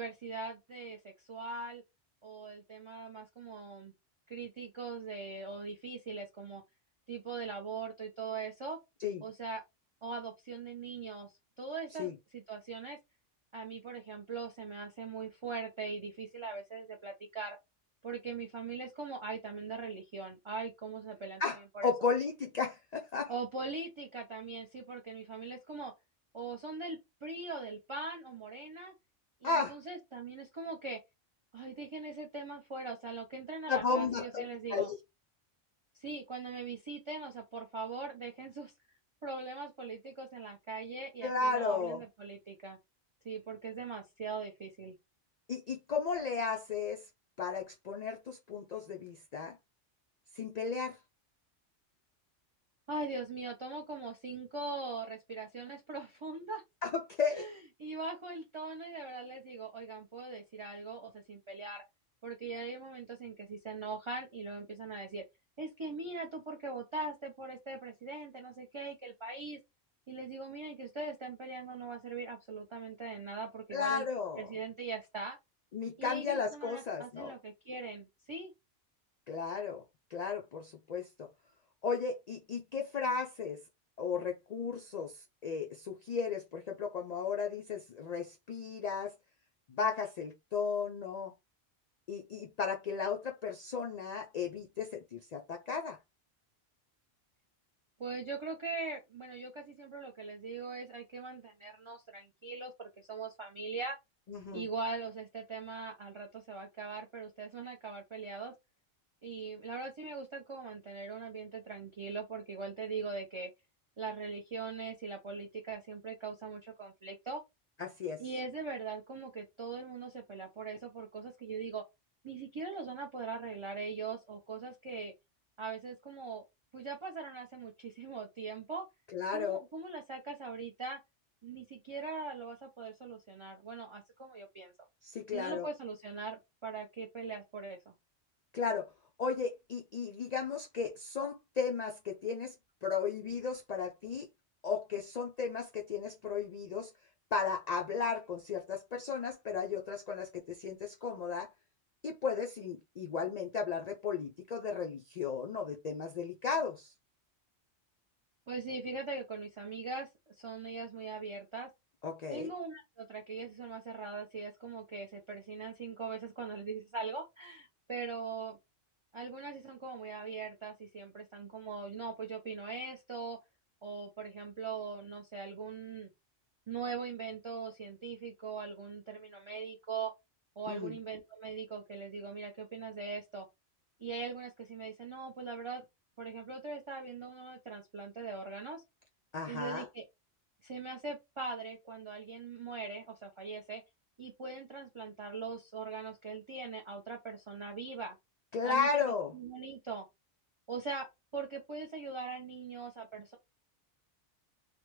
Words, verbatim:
diversidad de sexual o el tema más como críticos de o difíciles, como tipo del aborto y todo eso, o Sí. sea, o adopción de niños, todas esas Sí. situaciones, a mí, por ejemplo, se me hace muy fuerte y difícil a veces de platicar, porque mi familia es como ay, también de religión, ay, cómo se pelean Ah, también por o eso. política. O política también, sí, porque mi familia es como, o son del PRI o del PAN o Morena, y ¡Ah! entonces también es como que, ay, dejen ese tema fuera, o sea, lo que entren a Una la casa, bomba yo sí les atómica digo ahí. sí, cuando me visiten, o sea, por favor, dejen sus problemas políticos en la calle y aquí no hablen de Claro. política. Sí, porque es demasiado difícil. ¿Y y cómo le haces para exponer tus puntos de vista sin pelear? Ay, Dios mío, tomo como cinco respiraciones profundas Okey. y bajo el tono, y de verdad les digo: "Oigan, ¿puedo decir algo?", o sea, sin pelear, porque ya hay momentos en que sí se enojan y luego empiezan a decir: "Es que mira, tú por qué votaste por este presidente, no sé qué, y que el país", y les digo: "Miren, que ustedes estén peleando no va a servir absolutamente de nada, porque igual el Claro. presidente ya está, Ni y cambia ellos las nada más cosas, hacen lo ¿no? que quieren", ¿sí? Claro, claro, por supuesto. Oye, ¿y y qué frases o recursos, eh, sugieres? Por ejemplo, como ahora dices, respiras, bajas el tono, y y para que la otra persona evite sentirse atacada. Pues, yo creo que, bueno, yo casi siempre lo que les digo es: "Hay que mantenernos tranquilos porque somos familia, Ujú. igual, o sea, este tema al rato se va a acabar, pero ustedes van a acabar peleados", y la verdad sí me gusta como mantener un ambiente tranquilo, porque igual te digo de que las religiones y la política siempre causa mucho conflicto, Así y es. es de verdad como que todo el mundo se pelea por eso, por cosas que yo digo: "Ni siquiera los van a poder arreglar ellos", o cosas que a veces como, pues, ya pasaron hace muchísimo tiempo, ¿cómo Claro. cómo las sacas ahorita? Ni siquiera lo vas a poder solucionar, bueno, así como yo pienso, Sí, si no lo puedes claro. solucionar, ¿para qué peleas por eso? Claro. Oye, y y digamos que, ¿son temas que tienes prohibidos para ti, o que son temas que tienes prohibidos para hablar con ciertas personas, pero hay otras con las que te sientes cómoda y puedes i igualmente hablar de política, o de religión, o de temas delicados? Pues sí, fíjate que con mis amigas son ellas muy abiertas. Okey. Tengo una que otra que ellas sí son más cerradas, y es como que se persignan cinco veces cuando les dices algo, pero algunas sí son como muy abiertas y siempre están como: "No, pues yo opino esto", o por ejemplo, no sé, algún nuevo invento científico, algún término médico, o algún Ujú. invento médico que les digo: "Mira, ¿qué opinas de esto?". Y hay algunas que sí me dicen: "No, pues la verdad", por ejemplo, otra vez estaba viendo uno de trasplante de órganos, y le Ajá. dije: "Se me hace padre cuando alguien muere, o sea, fallece, y pueden trasplantar los órganos que él tiene a otra persona viva". A mí se me hace ¡Claro! muy bonito, o sea, porque puedes ayudar a niños, a perso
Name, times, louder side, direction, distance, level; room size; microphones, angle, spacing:
voice 1, 0.0-1.8 2.2-3.9 4.3-6.6 7.1-8.8 9.2-9.6 10.0-13.0 13.5-17.6 18.0-21.9 23.3-25.9 26.3-28.9 29.4-31.0 31.5-34.9 35.9-38.7 39.2-42.8 43.2-44.9 52.9-56.6 57.3-61.8 62.2-65.2 65.6-69.6 70.1-74.1 74.4-75.4 76.0-78.5 98.0-104.0 104.5-108.5 109.2-113.5 114.0-117.4 118.2-121.8 122.2-125.1 125.6-126.4 126.7-128.8 129.3-131.0 131.4-134.7 135.3-137.9 158.5-161.7 162.3-168.6 169.1-173.4 173.8-176.1 176.7-180.1 180.6-183.5 184.0-185.8 186.2-188.8 189.5-190.0 190.6-193.8 194.2-198.2 198.6-200.1 200.7-203.4, right 4 dB, 40° right, 0.4 m, -41 dB
voice 2, 21.4-23.3 29.4-29.8 33.7-35.0 41.2-42.0 45.5-47.0 47.4-49.6 50.3-51.0 56.8-57.4 73.7-74.5 75.7-77.3 79.3-79.8 80.1-81.3 81.8-83.6 84.0-89.1 89.7-91.3 92.1-96.0 104.3-104.6 117.8-118.2 129.1-129.6 135.0-135.7 138.5-138.9 139.2-142.5 142.8-144.3 144.6-146.9 147.3-151.5 152.0-156.9 162.0-162.5 180.7-181.0 189.3-189.9 198.5-199.3, left 5 dB, 65° left, 0.4 m, -35 dB
3.3 x 2.0 x 3.0 m
omnidirectional pair, 1.2 m